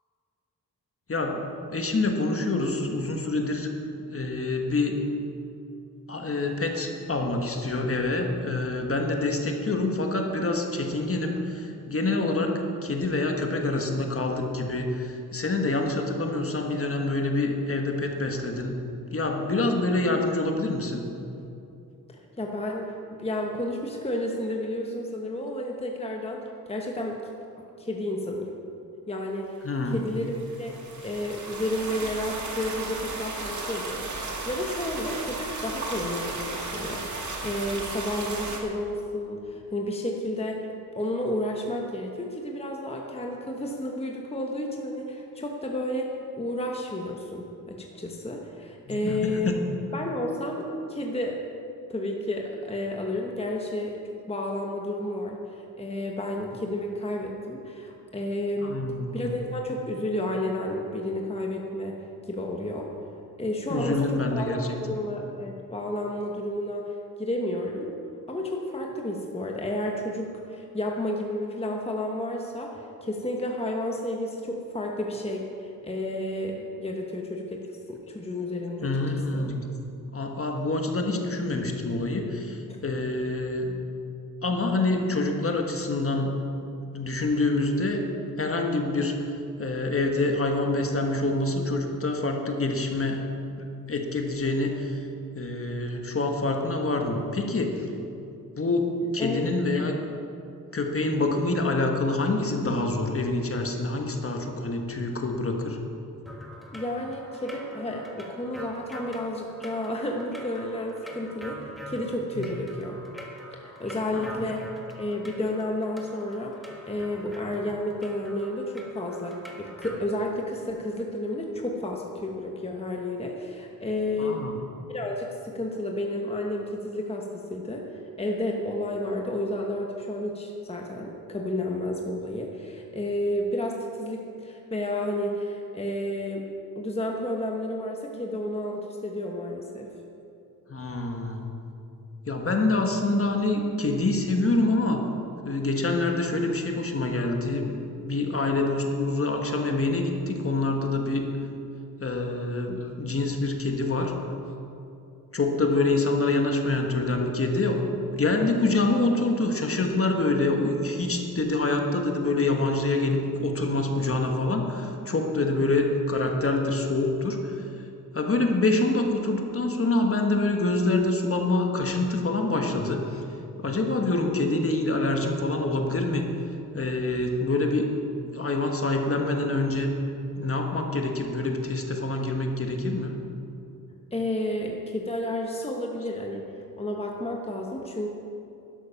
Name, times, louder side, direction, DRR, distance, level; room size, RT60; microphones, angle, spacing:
voice 1, 1.1-3.7 4.0-5.0 6.1-18.7 19.1-21.0 29.6-30.0 48.9-49.5 58.6-59.3 63.7-64.7 78.8-79.6 80.1-83.7 84.4-86.4 86.9-88.0 88.4-89.3 89.6-93.2 93.5-95.1 95.3-97.9 98.2-98.8 99.1-99.9 100.7-105.8 112.4-112.5 114.1-114.4 124.2-124.5 140.7-141.4 142.3-145.0 145.4-151.3 152.0-154.1 155.3-157.8 158.1-167.6 168.1-173.2 173.6-176.3 176.7-177.9 178.3-179.9 180.3-183.1, left 2 dB, 35° left, 3 dB, 1.3 m, -26 dB
voice 2, 22.1-27.2 27.6-28.5 29.1-30.8 31.0-49.5 49.9-51.4 51.9-54.0 54.3-58.8 59.1-62.0 62.3-62.9 63.4-67.9 68.3-77.6 77.9-79.4 99.2-99.5 106.7-113.0 113.5-114.6 115.0-116.5 116.9-124.4 124.9-136.4 136.8-139.9 184.1-186.4 186.8-188.1, left 1 dB, 15° left, 0 dB, 1.1 m, -31 dB
sound 1, 30.2-38.6, right 2 dB, 50° right, 1.9 m, -35 dB
sound 2, 106.3-120.0, equal, ahead, 1.5 m, -44 dB
12.0 x 11.5 x 5.8 m, 2.7 s
wide cardioid pair, 145°, 37 cm